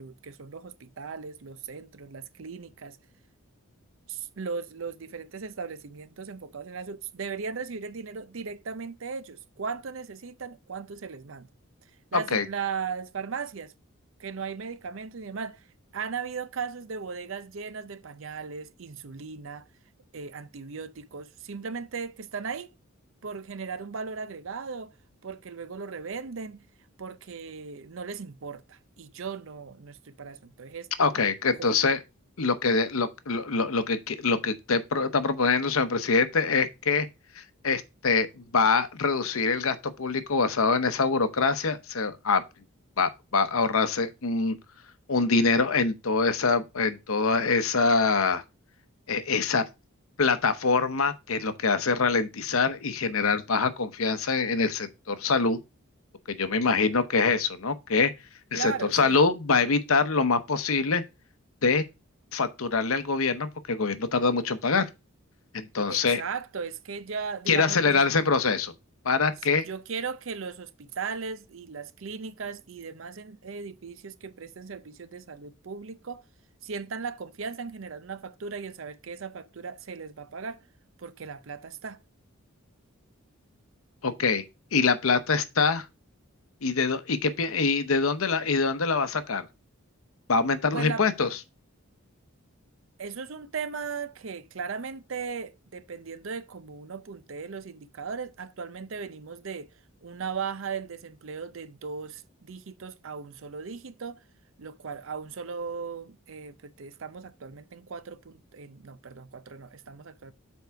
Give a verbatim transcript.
que son los hospitales, los centros, las clínicas, los, los diferentes establecimientos enfocados en la salud, deberían recibir el dinero directamente ellos. ¿Cuánto necesitan? ¿Cuánto se les manda? Las, Ok, las farmacias, que no hay medicamentos y demás. Han habido casos de bodegas llenas de pañales, insulina, eh, antibióticos, simplemente que están ahí por generar un valor agregado, porque luego lo revenden, porque no les importa. Y yo no, no estoy para eso. Entonces, esto, ok, que con, entonces lo que, de- lo, lo, lo- lo que, qui- lo que usted pro- está proponiendo, señor presidente, es que este, va a reducir el gasto público basado en esa burocracia, se, a- va, va a ahorrarse un, un dinero en toda esa, en toda esa, eh, esa plataforma que lo que hace es ralentizar y generar baja confianza en, en el sector salud, porque yo me imagino que es eso, ¿no? Que el sector claro, que salud va a evitar lo más posible de facturarle al gobierno, porque el gobierno tarda mucho en pagar. Entonces, exacto, es que ya, quiere digamos, los acelerar ese proceso para sí, que, yo quiero que los hospitales y las clínicas y demás en- edificios que presten servicios de salud público sientan la confianza en generar una factura y en saber que esa factura se les va a pagar, porque la plata está. ok, y la plata está, ¿y de, dó- y qué pi- y de dónde la, y de dónde la va a sacar? ¿Va a aumentar los Pues la, impuestos? eso es un tema que claramente, dependiendo de cómo uno puntee los indicadores, actualmente venimos de una baja del desempleo de dos dígitos a un solo dígito, lo cual a un solo, eh, pues estamos actualmente en cuatro, en, no, perdón, cuatro no, estamos actualmente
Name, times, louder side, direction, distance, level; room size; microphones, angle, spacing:
voice 1, 0.0-3.0 4.1-11.5 12.1-13.7 14.2-15.6 15.9-19.7 20.1-22.7 23.2-24.9 25.2-26.6 27.0-30.9 31.6-31.7 58.5-59.2 65.9-68.3 69.6-76.2 76.6-80.6 81.0-82.0 90.7-91.1 93.0-99.7 100.0-104.2 104.6-110.3, right 5 dB, 65° right, 0.6 m, -37 dB
voice 2, 31.0-32.0 32.4-37.1 37.4-42.4 43.0-44.6 45.1-48.4 49.1-49.6 50.2-55.6 56.3-58.1 58.5-61.0 61.6-61.8 62.3-64.9 65.5-66.2 67.5-68.7 69.0-69.7 84.0-84.4 84.7-85.9 86.6-89.5 90.3-91.3, left 4 dB, 80° left, 0.8 m, -24 dB
7.0 x 4.7 x 4.6 m
head